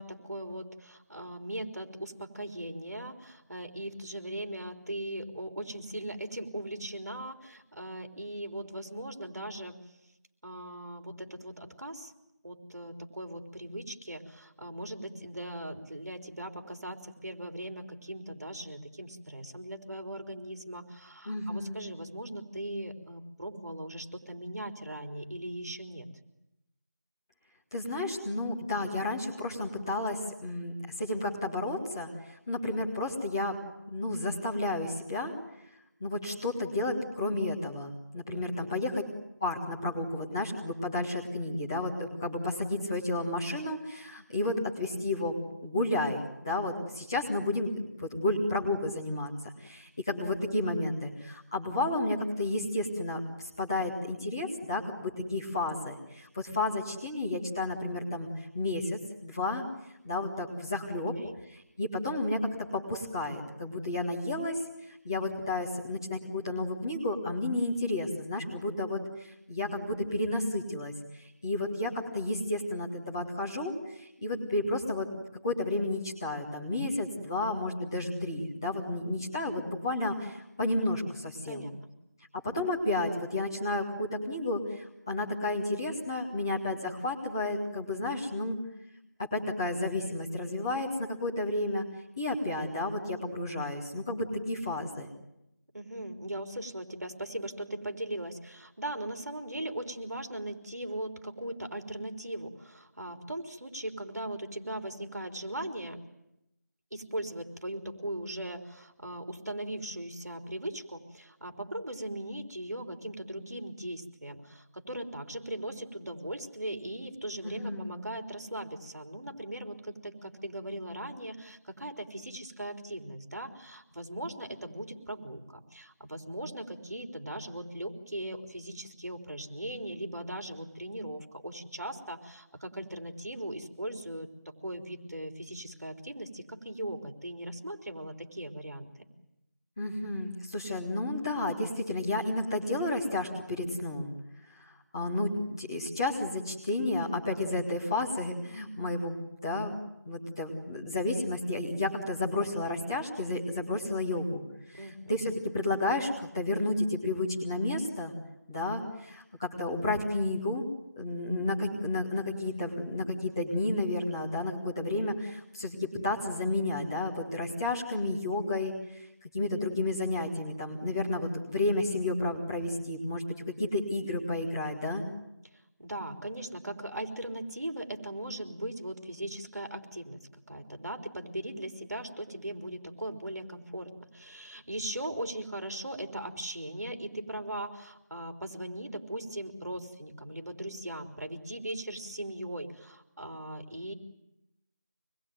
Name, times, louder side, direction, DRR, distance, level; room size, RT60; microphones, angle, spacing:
voice 1, 0.0-9.8 10.4-12.1 12.4-26.1 38.3-38.9 61.1-61.4 81.5-81.9 95.7-106.0 106.9-139.1 154.7-155.4 175.5-193.9, right 1 dB, 55° right, 5 dB, 3.8 m, -39 dB
voice 2, 21.2-21.8 27.7-32.1 32.5-33.6 33.9-35.3 36.0-39.0 39.4-49.3 49.6-58.3 58.5-59.6 60.0-61.1 61.8-64.6 65.0-69.0 69.5-70.9 71.4-75.1 75.4-81.7 82.3-88.6 89.2-91.8 92.2-95.1 117.4-117.9 139.8-144.1 144.6-149.2 149.4-149.8 150.0-154.4 155.1-158.1 158.5-160.7 160.9-168.7 169.3-173.2 173.6-175.0, left 2 dB, 10° left, -4 dB, 1.7 m, -31 dB
26.5 x 21.0 x 9.4 m, 0.88 s
figure-of-eight pair, 175°, 10 cm